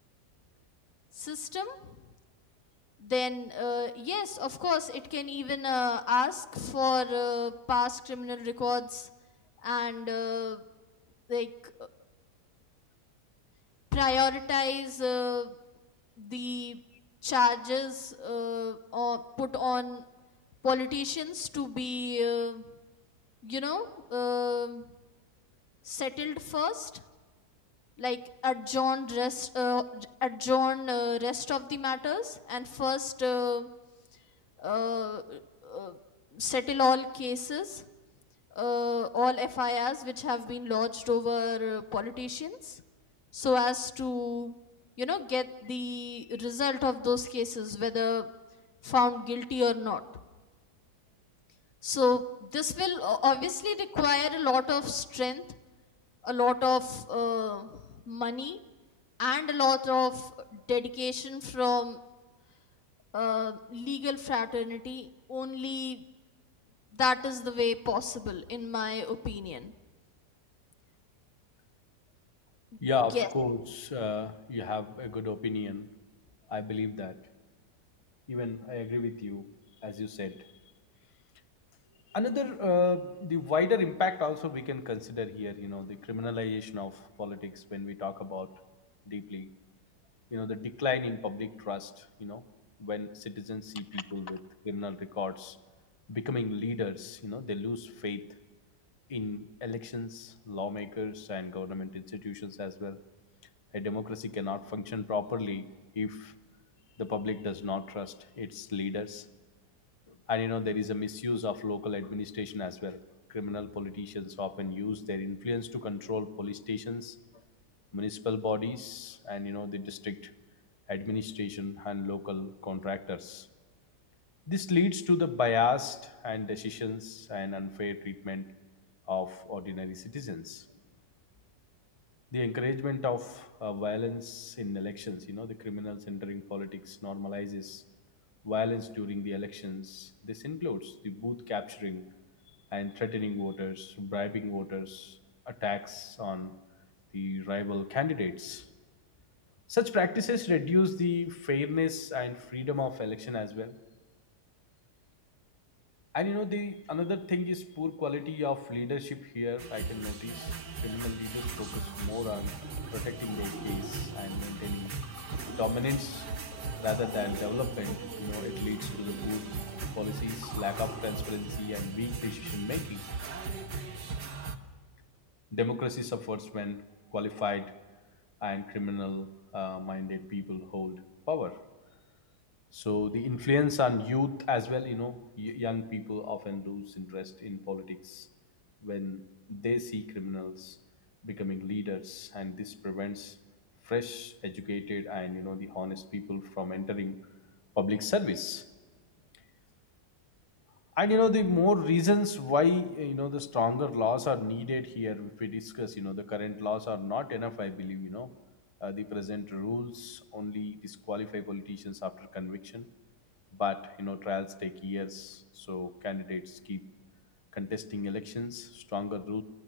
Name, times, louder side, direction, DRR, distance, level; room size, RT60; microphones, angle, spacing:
voice 1, 1.2-1.8 3.0-9.1 9.6-10.6 11.3-11.5 11.8-11.9 13.9-15.5 16.2-16.8 17.2-20.0 20.6-22.6 23.4-24.8 25.8-26.9 28.0-33.7 34.6-35.9 36.3-37.8 38.6-42.8 43.3-44.5 45.0-48.3 48.8-50.0 51.8-55.4 56.2-57.8 58.1-58.6 59.2-62.0 63.1-66.0 66.9-69.7 73.1-73.3 93.9-94.0, left 5 dB, 55° left, 12 dB, 1.3 m, -30 dB
voice 2, 72.8-75.9 76.5-77.2 78.3-79.5 79.8-80.5 82.1-88.5 89.1-89.5 90.3-92.4 92.8-95.6 96.1-98.3 99.1-103.0 103.7-105.7 105.9-106.3 107.0-109.3 110.1-113.0 113.3-117.2 117.9-120.3 120.9-123.5 124.5-128.5 129.1-130.6 132.3-137.8 138.4-142.0 142.7-145.2 145.5-146.5 147.1-148.7 149.7-153.8 156.1-162.5 162.9-164.9 165.5-166.3 166.8-169.5 169.9-173.0 175.5-176.8 177.1-177.7 178.4-181.6 182.7-188.3 188.8-189.2 189.5-190.8 191.2-193.4 193.8-197.2 197.8-198.6 201.0-208.3 208.8-212.9 213.5-216.8 217.5-219.4, left 4 dB, 30° left, 12 dB, 0.7 m, -33 dB
sound 1, 159.6-174.6, right 4 dB, 75° right, 2.1 m, -38 dB
sound 2, 161.1-171.9, equal, 80° left, 7.8 m, -46 dB
30.0 x 29.0 x 6.4 m, 1.4 s
omnidirectional pair, 1.8 m